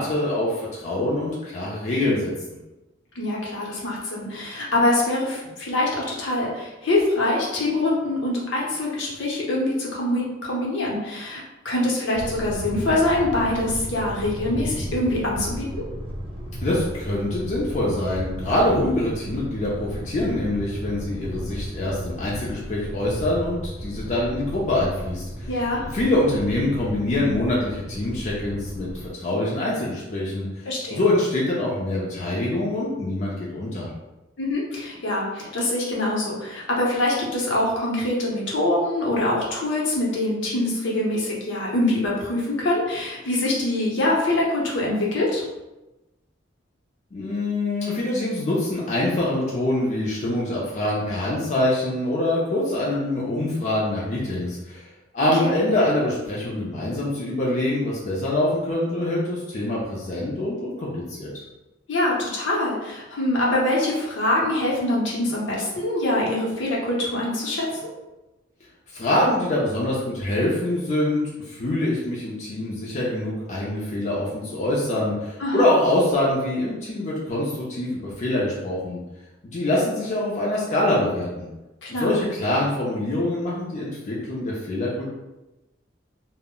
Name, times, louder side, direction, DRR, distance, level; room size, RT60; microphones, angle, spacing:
voice 1, 0.0-2.3 16.6-25.5 25.9-30.7 30.9-33.9 47.1-54.9 55.1-61.3 68.9-79.0 79.5-81.5 82.0-85.1, left 1 dB, 40° left, -5 dB, 0.5 m, -24 dB
voice 2, 3.1-15.8 25.5-25.8 30.7-31.0 34.4-45.4 55.4-55.5 61.9-67.9 75.4-75.7 81.8-82.1, left 1 dB, 70° left, -4 dB, 0.7 m, -24 dB
sound 1, 12.1-29.1, equal, 30° right, 0.4 m, -34 dB
2.1 x 2.0 x 3.6 m, 1.0 s
head